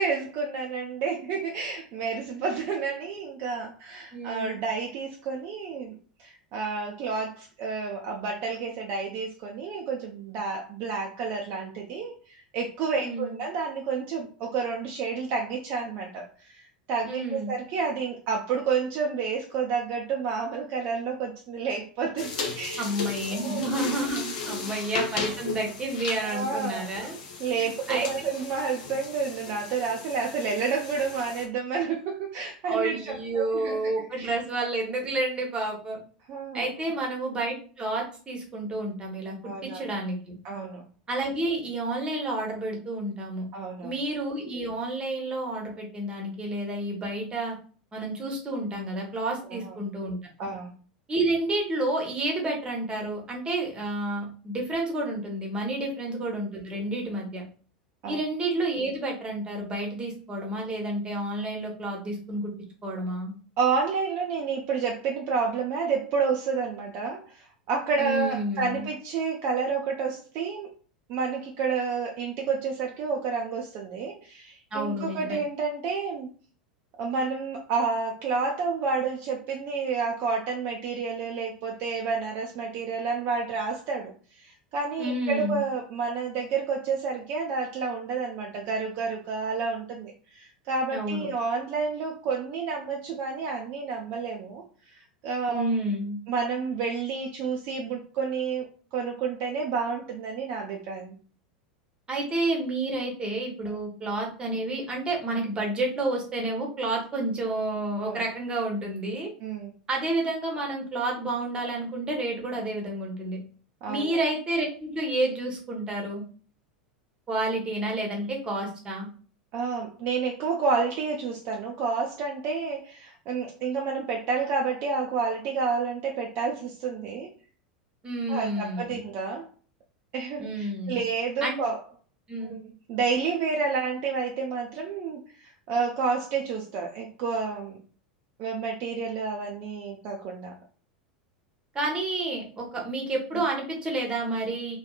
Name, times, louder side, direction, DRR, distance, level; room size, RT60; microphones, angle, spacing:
voice 1, 0.0-22.8 23.3-23.7 24.5-24.7 26.2-26.8 27.4-34.3 36.3-36.7 39.4-39.9 40.4-40.8 43.5-43.9 49.5-49.8 50.4-50.7 58.0-58.2 63.6-70.7 71.1-76.3 77.0-84.1 84.4-94.6 94.9-95.7 96.3-101.2 103.7-103.8 108.0-108.2 109.4-109.7 113.8-114.2 119.5-127.3 128.3-129.5 130.1-131.8 132.4-137.8 138.4-140.5 143.3-143.4, right 5 dB, 45° right, 0 dB, 0.5 m, -30 dB
voice 2, 4.1-4.6 13.0-13.4 17.1-17.5 22.8-27.2 27.6-28.1 32.7-36.0 36.5-39.3 39.6-40.3 41.1-43.5 43.8-47.6 47.9-50.2 51.1-57.4 58.1-62.5 62.8-63.3 68.0-68.8 74.7-75.4 85.0-85.6 90.9-91.3 95.5-96.2 102.1-109.3 109.9-113.4 113.9-116.2 117.3-119.1 128.0-129.0 130.4-131.0 131.4-131.6 132.3-132.6 141.7-144.8, right 2 dB, 20° right, 0 dB, 0.9 m, -30 dB
sound 1, 22.2-31.5, left 4 dB, 65° left, 0.6 m, -36 dB
2.8 x 2.4 x 2.3 m, 0.40 s
figure-of-eight pair, 85°, 5 cm